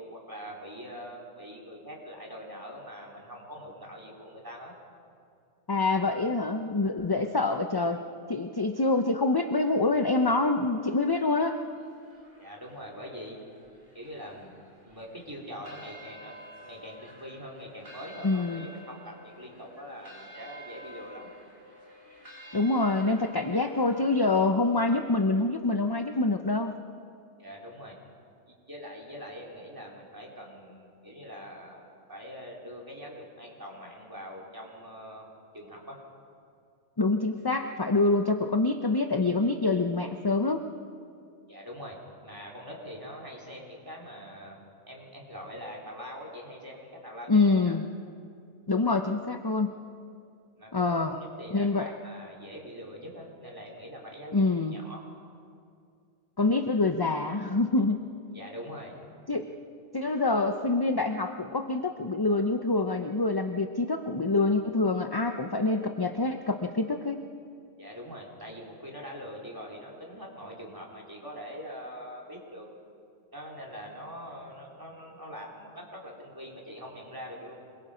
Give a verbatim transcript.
hoặc là bị, ơ, bị người khác lại đòi nợ mà mình hông có mượn nợ gì của người ta hết. À vậy á hả? D- dễ sợ vậy trời. Chị chị chưa chị không biết mấy vụ đó bên em nó, chị mới biết luôn á. Dạ, đúng rồi, bởi vậy, kiểu như là, mà cái chiêu trò nó ngày càng nó ngày càng tinh vi hơn, ngày càng mới hơn á, bởi Ừ, vì mình hông cập nhật liên tục á là mình sẽ dễ bị lừa lắm. đúng rồi, nên phải cảnh giác thôi chứ giờ không ai giúp mình mình không giúp mình không ai giúp mình được đâu. Dạ, đúng rồi. V với lại với lại em nghĩ là mình phải cần, kiểu như là, phải, ơ, đưa cái giáo dục an toàn mạng vào trong, ơ, trường học á. Đúng chính xác, phải đưa luôn cho tụi con nít nó biết, tại vì con nít giờ dùng mạng sớm lắm. Dạ, đúng rồi, mà con nít thì nó hay xem những cái mà em em gọi là tào lao á chị, hay xem những cái tào lao trên mạng á. Ừ, đúng rồi, chính xác luôn. Mà con Ờ, con nít thì là nên vậy. cái mà dễ bị lừa nhất á, nên là em nghĩ là phải giáo dục từ Ừ, nhỏ. con nít với người già. Dạ, đúng rồi. chứ chứ giờ sinh viên đại học cũng có kiến thức cũng bị lừa như thường à, những người làm việc tri thức cũng bị lừa như thường à, ai cũng phải nên cập nhật hết, cập nhật kiến thức hết. Dạ, đúng rồi, tại vì một khi nó đã lừa đi rồi thì nó tính hết mọi trường hợp mà chị có thể, ơ, biết được. Đó, nên là nó nó nó nó nó làm một cách rất là tinh vi mà chị hông nhận ra được luôn.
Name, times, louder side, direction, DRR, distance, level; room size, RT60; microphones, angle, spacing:
voice 1, 0.0-4.8 12.4-13.4 13.9-14.5 14.8-21.3 27.4-28.0 28.7-36.0 41.5-47.7 50.6-54.4 54.7-55.0 58.3-59.0 67.8-72.7 73.3-77.6, equal, 15° right, -2 dB, 3.9 m, -43 dB
voice 2, 5.7-8.0 8.3-11.6 18.2-18.6 22.5-26.8 37.0-40.7 47.3-47.8 48.7-49.7 50.7-51.2 51.5-51.9 54.3-54.7 56.4-58.0 59.3-59.5 59.9-67.2, left 3 dB, 25° left, 6 dB, 0.6 m, -26 dB
sound 1, 10.6-24.4, right 1 dB, 40° right, 4.6 m, -50 dB
26.5 x 22.0 x 5.1 m, 2.3 s
omnidirectional pair, 1.3 m